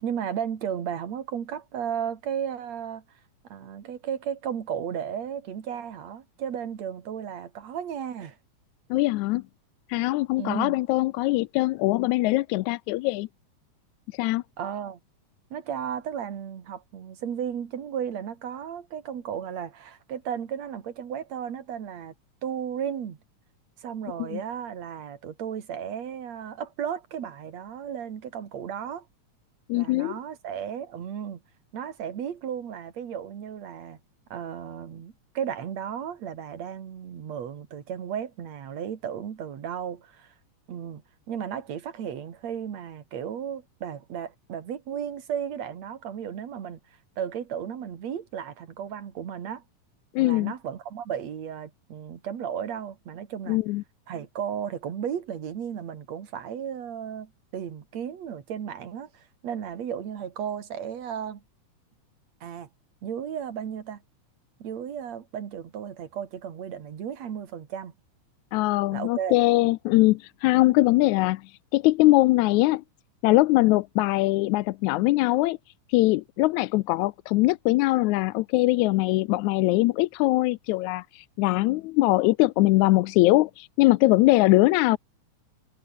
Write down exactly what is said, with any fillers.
Nhưng mà bên trường bà không có cung cấp ờ, cái ờ, ờ, cái cái cái công cụ để kiểm tra hả? Chứ bên trường tôi là có nha. Đúng vậy hả? Không, không có, Ừ. bên tôi không có gì hết trơn. Ủa mà bên đấy là kiểm tra kiểu gì? Sao? Ờ, nó cho tức là học sinh viên chính quy là nó có cái công cụ gọi là cái tên cái nó làm cái trang web thôi, nó tên là Turing. Xong Ừ. rồi á là tụi tôi sẽ ờ, upload cái bài đó lên cái công cụ đó, Ừ là hứ. nó sẽ ừm, nó sẽ biết luôn là ví dụ như là ờ, cái đoạn đó là bà đang mượn từ trang web nào, lấy ý tưởng từ đâu. Ừm, nhưng mà nó chỉ phát hiện khi mà kiểu bà bà bà viết nguyên si cái đoạn đó, còn ví dụ nếu mà mình từ cái ý tưởng đó mình viết lại thành câu văn của mình á là Ừ. nó vẫn không có bị ờ, chấm lỗi đâu. Mà nói chung là Ừ. thầy cô thì cũng biết là dĩ nhiên là mình cũng phải ờ, tìm kiếm rồi trên mạng á, nên là ví dụ như thầy cô sẽ ờ, à dưới ờ, bao nhiêu ta, dưới ờ, bên trường tôi thì thầy cô chỉ cần quy định là dưới hai mươi phần trăm Ờ, là ok. ok. Ừ. Không, cái vấn đề là cái cái cái môn này á, là lúc mà nộp bài bài tập nhóm với nhau ấy, thì lúc này cũng có thống nhất với nhau rằng là ok, bây giờ mày bọn mày lấy một ít thôi, kiểu là ráng bỏ ý tưởng của mình vào một xíu, nhưng mà cái vấn đề là đứa nào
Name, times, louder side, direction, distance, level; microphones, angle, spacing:
voice 1, 0.0-3.0 3.5-8.4 10.4-10.8 14.6-15.0 15.5-22.1 22.4-23.2 23.8-29.1 29.7-31.4 31.7-34.0 34.3-40.3 40.7-41.0 41.3-46.8 47.2-49.6 50.2-53.6 54.1-61.4 62.4-62.7 63.0-64.0 64.6-67.9 68.9-69.3, right 8 dB, 65° right, 3.3 m, -34 dB
voice 2, 8.9-9.4 9.9-13.3 14.1-14.4 24.2-24.4 29.7-30.2 50.1-50.5 53.5-53.8 68.5-71.4 71.7-72.8 73.2-75.6 75.9-85.0, left 19 dB, 80° left, 1.9 m, -22 dB
omnidirectional pair, 3.5 m